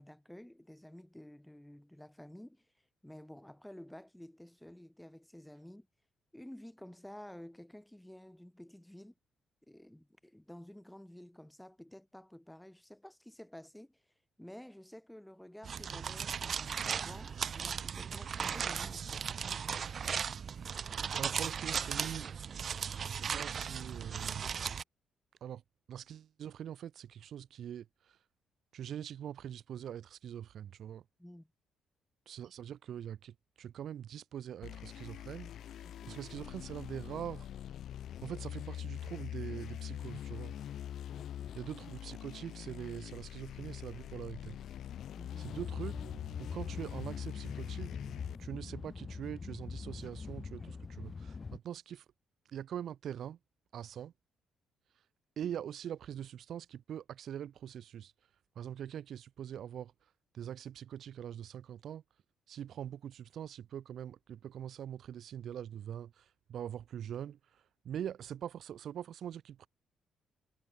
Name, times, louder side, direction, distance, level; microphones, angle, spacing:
voice 1, 0.0-2.6 3.0-5.9 6.3-9.1 9.7-14.0 14.4-19.3 31.2-31.5 35.8-36.2 41.1-41.6 45.1-45.5, left 1 dB, 5° left, 4.5 m, -52 dB
sound 1, 15.6-24.8, right 7 dB, 50° right, 1.5 m, -37 dB
voice 2, 20.7-22.3 23.1-24.5 25.4-25.6 25.9-28.2 28.7-31.0 32.3-35.7 36.1-37.5 38.2-40.5 41.5-44.6 45.4-45.9 46.4-47.9 48.4-52.0 52.5-53.4 53.7-54.1 55.4-58.1 58.6-59.9 60.3-62.0 62.5-67.4 67.8-69.7, right 10 dB, 65° right, 1.1 m, -43 dB
sound 2, 34.6-48.4, left 10 dB, 70° left, 0.8 m, -43 dB
sound 3, 45.5-51.6, left 4 dB, 35° left, 1.0 m, -43 dB
cardioid pair, 90°, 0 cm